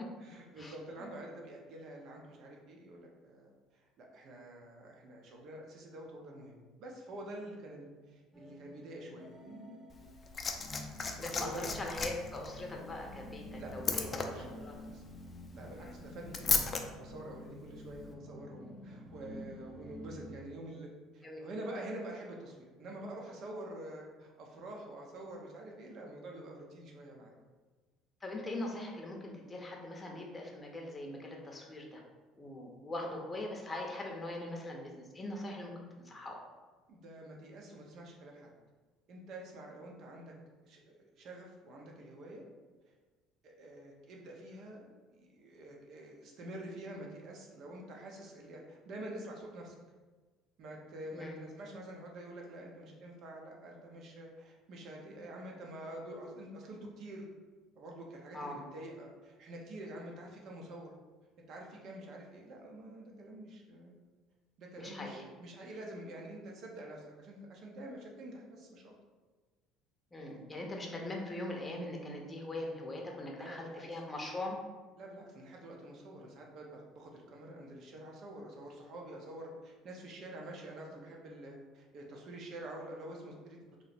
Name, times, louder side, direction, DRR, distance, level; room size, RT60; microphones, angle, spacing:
voice 1, 0.2-9.8 11.4-11.7 13.5-15.0 15.5-27.4 36.9-38.5 39.1-40.3 40.6-42.4 43.4-44.9 45.2-49.8 50.6-57.3 57.8-60.9 61.5-63.9 64.6-68.9 70.3-70.5 73.3-74.0 75.0-83.6, right 1 dB, 60° right, -1 dB, 0.8 m, -47 dB
sound 1, 8.3-20.4, left 1 dB, 15° right, 0.7 m, -50 dB
Liquid, 9.9-16.8 17.9-18.0, left 5 dB, 35° left, 0.4 m, -36 dB
voice 2, 11.2-14.1 14.4-14.7 21.2-21.4 28.2-32.0 32.4-35.7 36.0-36.4 51.1-51.4 58.3-58.6 64.8-65.2 70.1-74.6, left 1 dB, 20° left, 0 dB, 0.8 m, -41 dB
3.1 x 2.0 x 4.1 m, 1.3 s
supercardioid pair, 80°, 0 cm